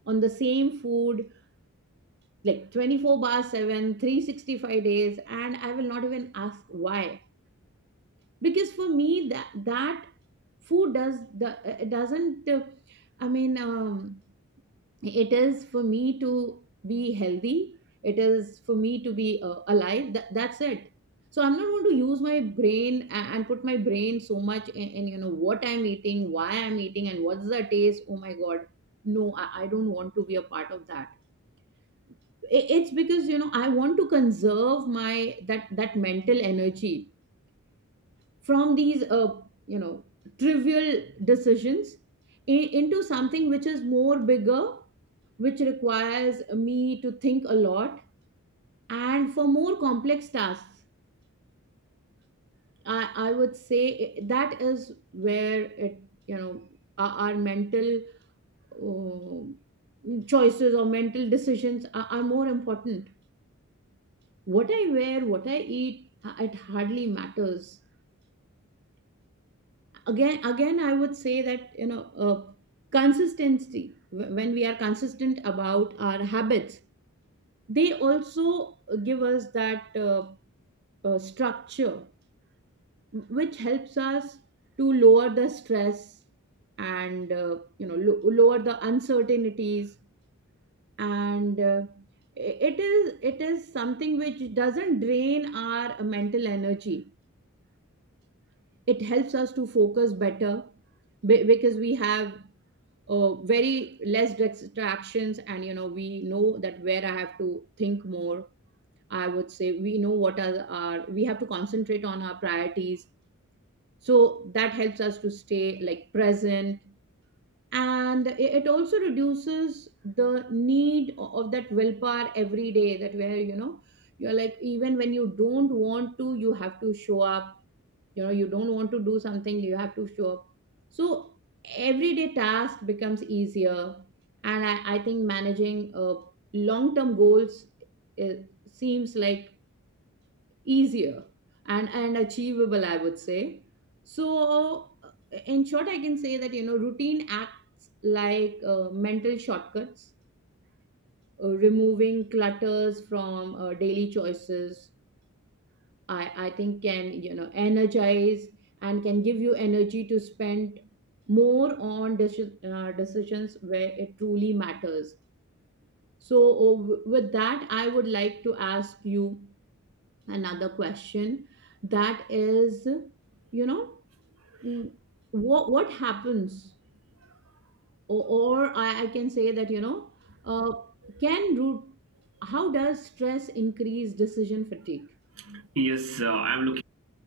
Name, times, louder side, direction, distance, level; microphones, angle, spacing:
voice 1, 0.1-1.3 2.4-7.2 8.4-10.1 10.7-14.2 15.0-17.8 18.0-20.9 21.3-28.7 29.0-31.1 32.4-37.1 38.4-40.0 40.4-42.0 42.5-44.8 45.4-48.0 48.9-50.8 52.8-56.7 57.0-58.1 58.7-59.6 60.0-63.1 64.5-67.8 70.1-72.5 72.9-76.8 77.7-80.4 81.0-82.1 83.1-84.4 84.8-86.1 86.8-89.9 91.0-91.9 92.4-97.0 98.9-100.7 101.2-102.4 103.1-108.5 109.1-113.0 114.0-116.8 117.7-123.8 124.2-127.6 128.2-130.4 130.9-131.3 131.6-134.0 134.4-137.6 138.2-138.5 138.7-139.5 140.7-141.3 141.7-143.6 144.1-147.6 148.0-150.1 151.4-154.9 156.1-158.5 158.8-160.8 161.3-165.1 166.2-169.5 170.3-171.5 171.8-173.1 173.5-174.0 174.6-174.9 175.3-176.7 178.1-180.1 180.4-180.9 181.2-181.9 182.4-185.1, right 4 dB, 55° right, 0.8 m, -26 dB
voice 2, 174.3-174.8 177.2-177.4 181.0-181.2 182.4-182.5 185.4-186.8, right 3 dB, 80° right, 2.5 m, -30 dB
head